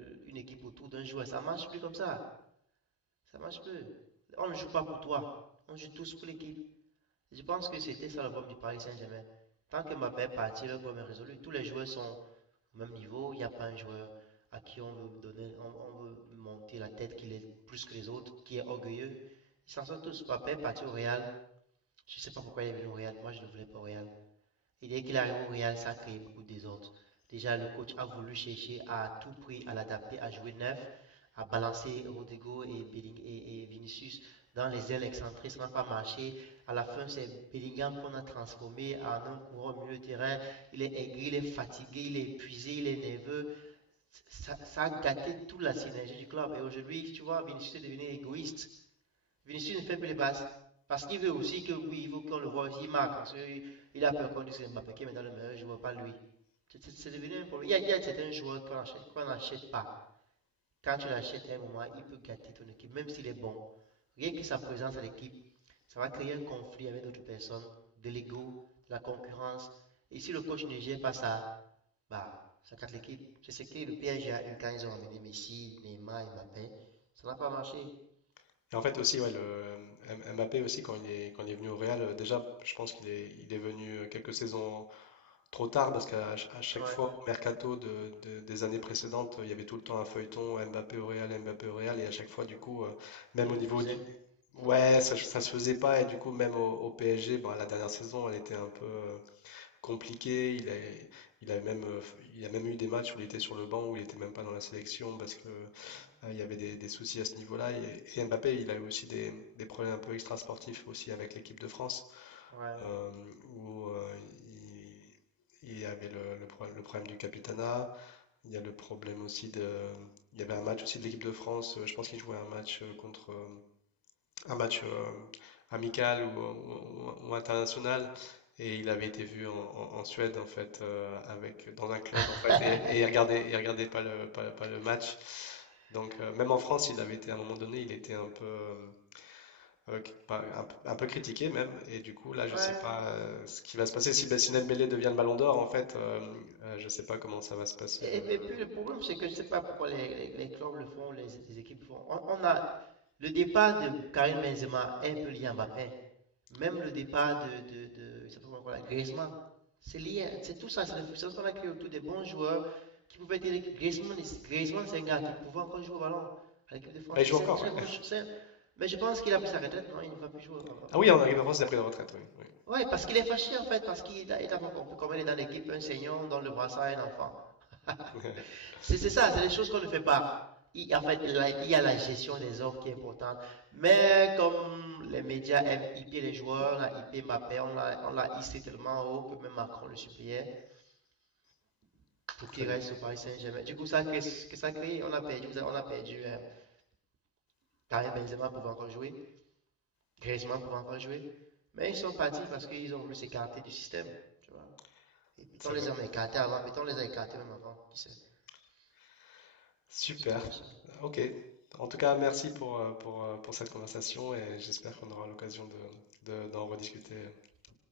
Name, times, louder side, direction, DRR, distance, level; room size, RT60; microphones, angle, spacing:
voice 1, 0.0-2.2 3.3-3.9 4.3-5.3 5.7-6.5 7.3-9.2 9.7-12.2 12.7-14.1 14.7-19.2 19.7-21.3 22.1-24.1 24.8-26.8 27.3-43.7 44.3-48.7 49.5-50.4 50.9-56.1 56.7-59.9 60.8-63.6 64.2-65.3 65.9-67.7 68.0-68.5 68.9-69.7 70.1-71.4 72.1-72.3 72.8-73.2 73.4-76.7 77.2-77.9 86.7-87.0 93.4-94.0 94.6-94.7 105.9-106.0 112.5-112.8 132.1-132.9 135.7-136.0 142.5-142.9 148.0-152.6 153.2-155.9 156.5-159.4 159.8-166.3 166.7-168.5 168.8-170.9 172.7-177.3 177.9-178.0 178.4-180.3 180.7-190.5 192.3-196.4 197.9-199.1 200.2-201.2 201.7-204.1 204.5-204.7 205.4-208.1 210.5-210.6, right 5 dB, 40° right, 4 dB, 5.8 m, -35 dB
voice 2, 78.7-94.0 94.5-115.1 115.6-123.6 124.4-148.4 167.1-168.0 170.9-172.5 178.2-178.3 178.7-179.0 192.6-192.8 205.6-205.9 209.2-209.6 209.9-210.5 210.8-211.4 211.7-217.3, left 8 dB, 75° left, 11 dB, 3.4 m, -35 dB
26.5 x 25.5 x 5.8 m, 0.68 s
cardioid pair, 175°, 35 cm